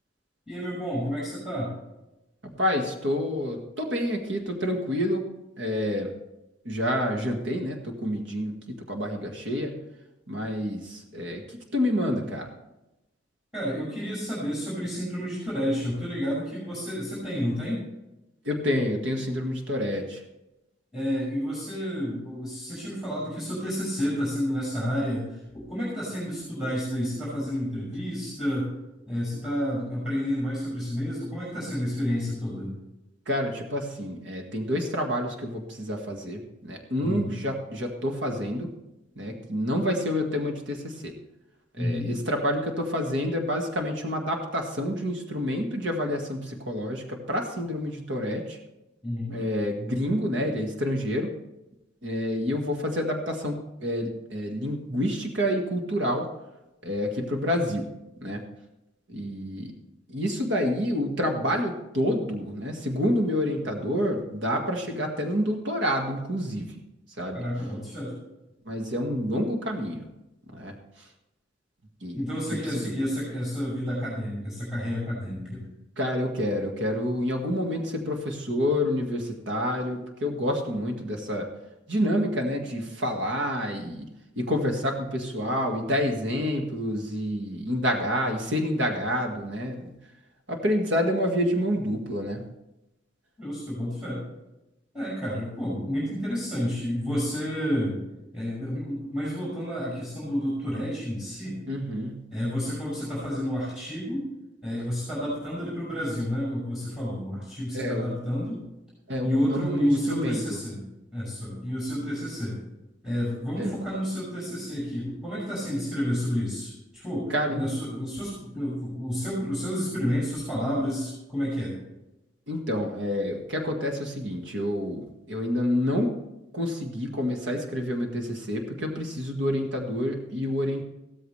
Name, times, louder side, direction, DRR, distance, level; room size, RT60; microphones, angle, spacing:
voice 1, 0.5-1.7 13.5-17.8 20.9-28.7 29.1-32.7 37.0-37.4 41.8-42.1 49.0-49.4 67.3-68.2 72.1-75.6 93.4-94.2 94.9-98.0 98.3-101.6 102.3-104.3 104.6-108.6 109.2-110.8 111.1-112.6 113.0-121.7, equal, ahead, -6 dB, 5.9 m, -30 dB
voice 2, 2.6-5.2 5.6-6.1 6.7-9.7 10.3-12.5 18.4-20.2 33.3-38.7 39.2-41.1 41.8-48.6 49.3-51.3 52.0-56.3 56.8-57.9 58.2-58.4 59.1-59.7 60.1-66.8 67.2-67.4 68.7-70.1 70.5-70.7 72.0-72.2 72.5-72.8 76.0-81.5 81.9-84.1 84.4-89.9 90.5-92.4 101.7-102.2 107.7-108.1 109.1-110.6 113.6-113.7 117.3-117.6 122.5-126.2 126.5-130.8, equal, 65° right, 2 dB, 1.9 m, -28 dB
15.5 x 14.0 x 3.3 m, 0.94 s
head